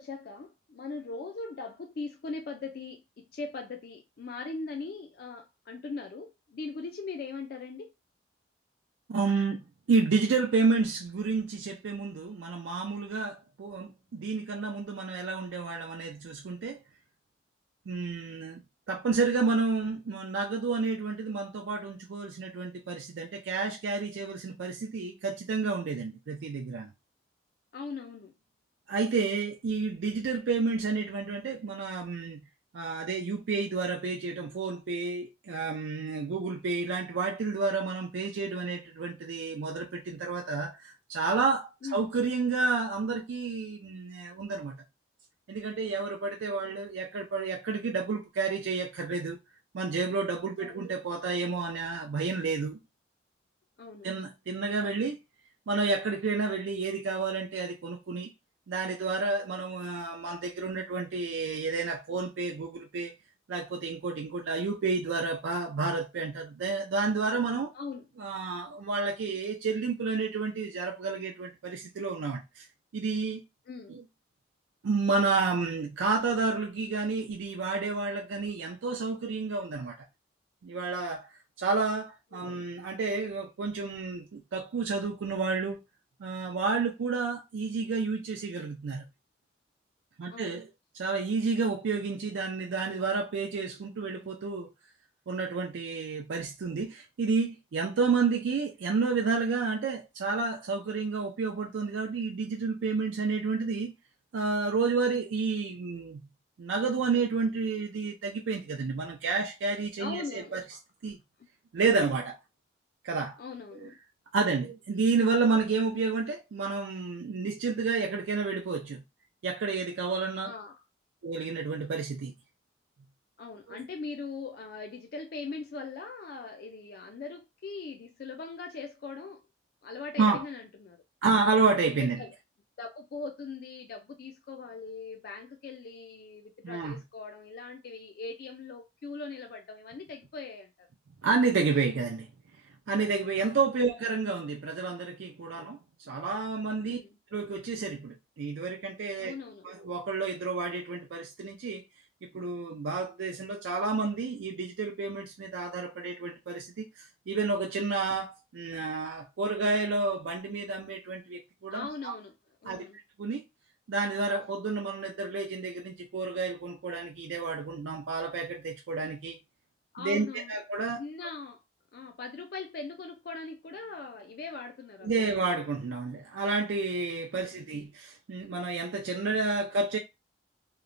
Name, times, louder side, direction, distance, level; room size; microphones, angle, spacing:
voice 1, 0.0-7.9 27.7-28.3 41.8-42.1 46.5-46.6 50.6-50.9 53.8-54.1 67.7-68.1 73.7-74.0 82.3-82.4 90.3-90.6 110.0-110.8 113.4-114.0 114.4-114.6 120.4-120.8 123.4-129.4 129.8-131.0 132.0-132.3 132.8-140.9 143.4-143.6 146.9-147.2 149.2-149.7 161.7-162.3 162.6-163.0 169.9-170.5 171.0-171.6 171.9-175.2 177.3-177.4, left 4 dB, 55° left, 0.3 m, -40 dB
voice 2, 9.1-9.6 9.9-16.8 17.9-18.6 18.9-26.9 28.9-32.4 32.7-44.8 45.5-49.4 49.7-52.8 54.0-55.2 55.7-58.3 58.7-63.1 63.5-67.7 68.2-72.7 72.9-73.4 73.9-74.0 74.8-80.1 80.6-81.3 81.6-85.8 86.2-89.0 90.2-90.7 90.9-94.7 95.3-103.9 104.3-106.2 106.6-110.6 111.0-111.2 111.7-112.4 113.0-113.4 114.3-119.0 119.4-120.5 121.2-122.3 123.7-123.8 130.2-130.4 131.2-132.2 136.6-136.9 141.2-142.3 142.9-145.8 146.1-147.0 147.3-149.3 149.6-151.8 152.2-162.1 162.7-162.9 163.2-163.4 163.9-169.4 170.0-171.0 175.0-180.0, right 4 dB, 90° right, 0.4 m, -30 dB
2.9 x 2.1 x 2.5 m
head